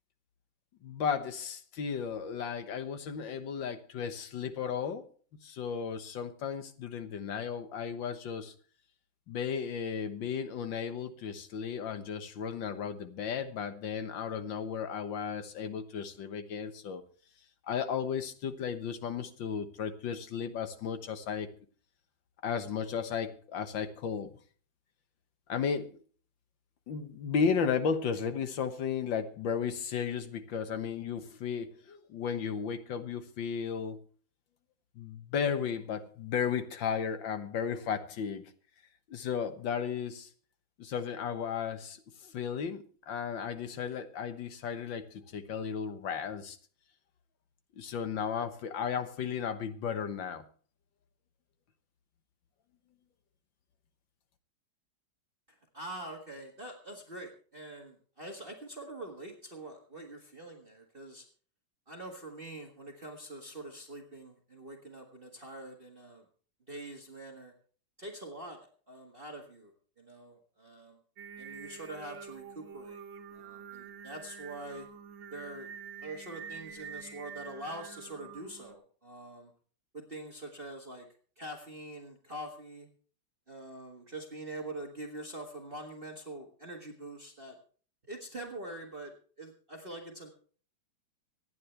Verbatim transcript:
but still, like I wasn't able like to sleep at all. So sometimes during the night I was just be, uh, being unable to sleep and just running around the bed, but then out of nowhere I was able to sleep again. So I always took like those moments to try to sleep as much as I as much as I as I could. I mean, being unable to sleep is something like very serious because I mean you feel when you wake up you feel very but very tired and very fatigued. So that is something I was feeling, and I decided I decided like to take a little rest. So now I'm fe- I am feeling a bit better now. Ah, okay, that that's great, and I s- I can sort of relate to what what you're feeling there because I know for me when it comes to sort of sleeping and waking up in a tired and a dazed manner, it takes a lot um out of you, you know, um, and you sort of have to recuperate, um, and that's why there there are sort of things in this world that allow us to sort of do so, um, with things such as like caffeine, coffee, um, just being able to give yourself a monumental energy boost that it's temporary, but it, I feel like it's a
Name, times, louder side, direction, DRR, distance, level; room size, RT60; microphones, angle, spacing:
voice 1, 0.8-5.1 5.4-8.5 9.3-17.0 17.7-21.5 22.4-24.3 25.5-25.9 26.9-34.0 35.0-38.4 39.1-40.3 40.8-46.6 47.7-50.5, left 7 dB, 75° left, 9 dB, 1.9 m, -34 dB
voice 2, 55.5-61.2 61.9-66.3 66.7-67.5 68.0-71.0 71.4-73.0 73.3-74.9 75.3-75.7 76.0-79.5 79.9-81.1 81.4-82.9 83.5-87.6 88.1-89.1 89.4-90.3, right 1 dB, 30° right, 1 dB, 1.7 m, -44 dB
Singing, 71.2-78.7, right 7 dB, 70° right, 1.9 m, -47 dB
25.0 x 9.5 x 3.3 m, 0.43 s
omnidirectional pair, 2.1 m